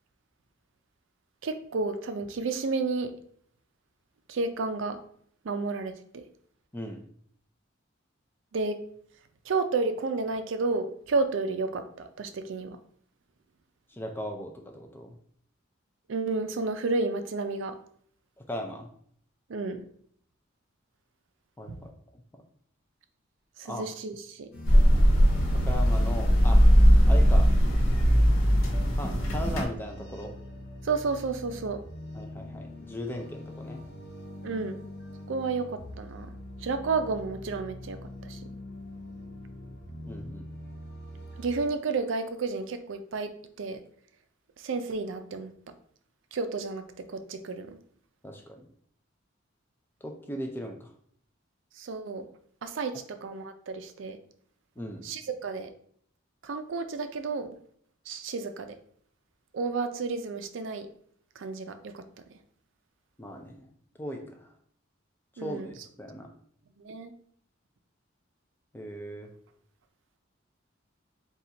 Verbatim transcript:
結構多分厳しめに景観が守られてて、うん、で京都より混んでないけど京都より良かった私的には。白川郷とかってこと？うん、その古い街並みが。高山？うん。はいはいはい。涼しいし。高山の、あ、あれか。あ、金沢みたいなところ。そうそうそうそうそう。はいはいはい。充電圏とこね。うん。そこは良かったな。白川郷ももちろんめっちゃ良かったし。うんうん。岐阜に来る外国人結構いっぱいいて、センスいいなって思った。京都じゃなくてこっち来るの。確かに。特急で行けるんか。そう。朝市とかもあったりして、うん、静かで、観光地だけど静かで、オーバーツーリズムしてない感じが良かったね。まあね、遠いから。ちょうどいいそうだよな。ね。へえー。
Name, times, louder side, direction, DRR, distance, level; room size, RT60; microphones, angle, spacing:
voice 1, 1.4-3.1 4.3-5.0 5.4-6.2 8.5-8.8 9.5-12.8 16.1-17.8 19.5-19.8 21.7-21.8 23.6-24.5 30.8-31.8 34.4-34.8 35.3-36.3 36.6-38.0 38.2-38.4 41.4-43.3 43.6-43.8 44.6-45.5 46.3-46.8 47.1-47.8 51.8-52.3 52.6-54.2 55.0-55.7 56.4-57.5 58.1-58.7 59.5-60.9 61.4-62.0 65.4-65.7 66.8-67.1, right 4 dB, 65° right, 9 dB, 0.4 m, -31 dB
voice 2, 6.7-7.0 13.9-15.2 18.4-18.9 21.6-21.9 23.6-23.9 25.6-26.6 27.1-27.5 28.9-30.4 32.1-33.8 40.1-40.4 48.2-48.6 50.0-50.9 54.8-55.1 63.2-63.7 64.0-64.5 65.3-65.7 66.0-66.3 68.7-69.3, equal, 10° left, 3 dB, 0.4 m, -38 dB
sound 1, 24.5-41.6, left 1 dB, 55° left, 0.7 m, -43 dB
sound 2, 24.7-29.6, equal, 75° left, 1.1 m, -20 dB
4.2 x 2.3 x 3.9 m, 0.62 s
head